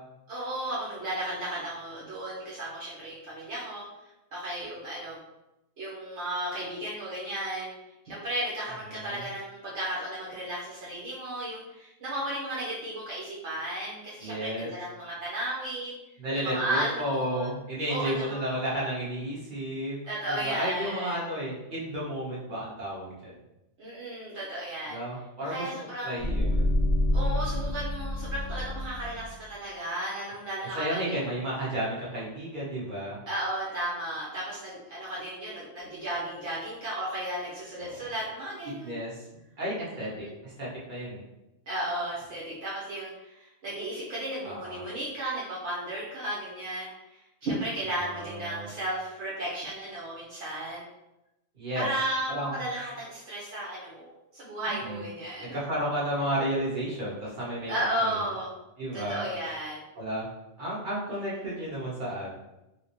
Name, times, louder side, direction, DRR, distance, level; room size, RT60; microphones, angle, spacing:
voice 1, 0.3-3.8 4.3-5.2 5.8-7.7 8.0-15.9 16.3-17.5 17.9-18.5 20.0-21.2 23.8-25.0 25.4-26.3 27.1-31.2 33.3-39.0 40.0-40.3 41.7-50.8 51.7-55.6 57.7-58.5 58.9-59.8, right 1 dB, 70° right, -7 dB, 1.1 m, -34 dB
voice 2, 8.9-9.2 14.2-14.7 16.2-20.0 20.3-23.3 24.9-25.6 26.0-26.8 30.7-33.2 37.8-37.9 38.6-39.2 39.6-41.2 44.4-44.8 48.0-48.7 51.5-51.9 52.3-52.6 54.7-55.0 55.4-57.7 58.0-58.2 58.8-59.3 60.0-60.3 60.6-62.3, equal, 45° right, -7 dB, 1.3 m, -32 dB
sound 1, 26.2-29.3, left 1 dB, 45° left, 0.6 m, -27 dB
4.6 x 2.1 x 2.9 m, 0.94 s
omnidirectional pair, 1.3 m